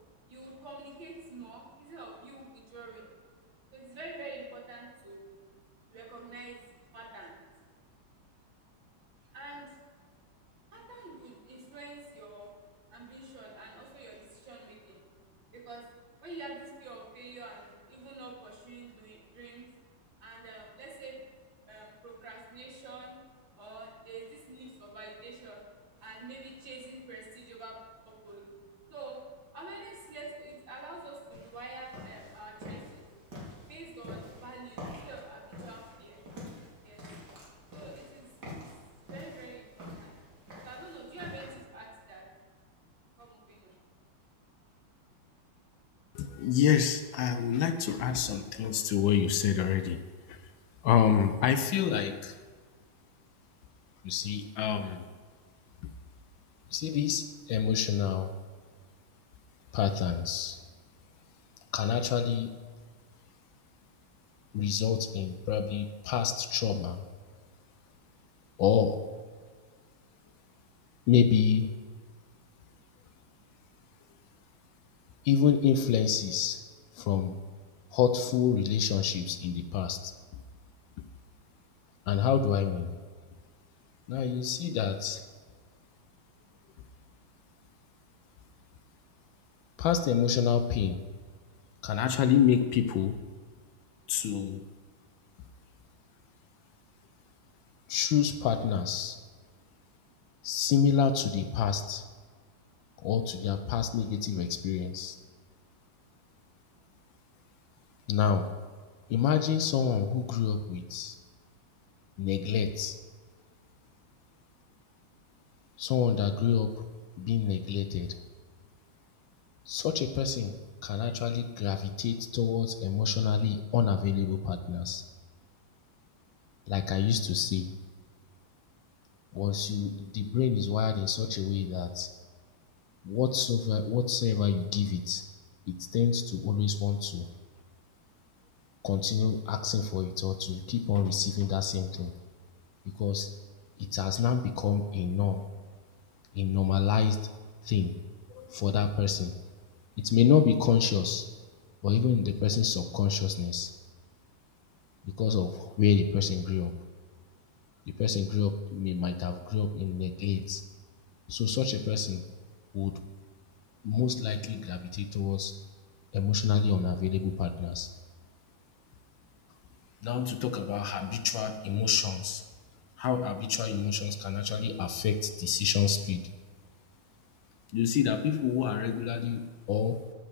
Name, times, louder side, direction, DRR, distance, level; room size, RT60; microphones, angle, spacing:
voice 1, 0.3-3.1 3.5-5.3 5.9-7.6 9.2-10.1 10.7-12.5 12.9-15.0 15.5-15.8 16.2-19.7 20.2-21.2 21.7-23.2 23.6-25.6 26.0-27.8 28.0-28.5 28.9-29.2 29.5-33.1 33.7-36.2 36.8-37.0 37.7-38.7 39.1-40.1 40.6-42.2 43.2-43.8, right 2 dB, 70° right, -3 dB, 2.8 m, -47 dB
sound 1, 31.3-41.6, left 1 dB, 55° right, 2.7 m, -47 dB
voice 2, 46.1-50.0 50.3-50.4 50.8-52.4 54.0-55.1 55.8-55.9 56.7-58.3 59.7-60.6 61.7-62.6 64.5-67.0 68.6-69.0 71.1-71.7 75.2-76.6 77.0-77.4 77.9-80.1 82.1-82.9 84.1-85.2 89.8-91.0 91.8-93.2 94.1-94.6 97.9-99.2 100.4-102.0 103.0-105.2 108.1-108.5 109.1-111.2 112.2-112.9 115.8-116.8 117.2-118.2 119.7-125.0 126.7-127.7 129.3-132.1 133.0-135.2 135.7-137.3 138.8-142.1 143.0-143.3 143.8-145.4 146.3-147.3 147.6-147.9 148.3-149.3 150.0-151.3 151.8-153.7 155.0-156.7 157.9-160.6 161.3-162.3 162.7-163.0 163.8-165.5 166.1-167.9 170.0-172.4 173.0-176.3 177.7-180.0, left 8 dB, 75° left, 9 dB, 1.2 m, -28 dB
10.0 x 4.5 x 6.7 m, 1.5 s
omnidirectional pair, 2.2 m